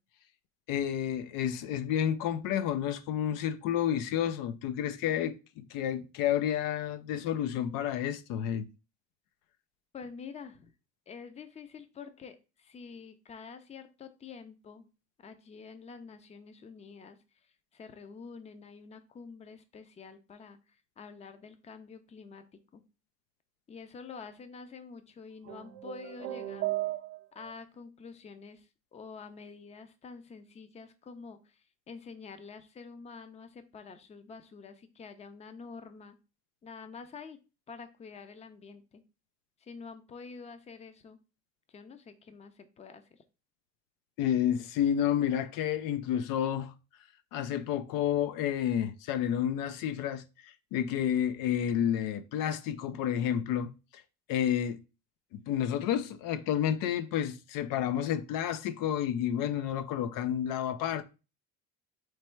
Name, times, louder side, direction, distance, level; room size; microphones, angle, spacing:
voice 1, 0.7-8.7 44.2-46.7 47.3-53.7 54.3-54.8 55.3-61.0, left 10 dB, 75° left, 0.5 m, -30 dB
voice 2, 9.9-10.7 11.1-14.9 15.2-22.4 22.7-22.8 23.7-26.7 27.3-36.2 36.6-37.4 37.7-39.0 39.6-41.2 41.7-43.2, left 5 dB, 20° left, 0.5 m, -48 dB
sound 1, 25.4-27.5, right 16 dB, 45° right, 0.5 m, -35 dB
3.3 x 3.2 x 4.4 m
cardioid pair, 125°, 33 cm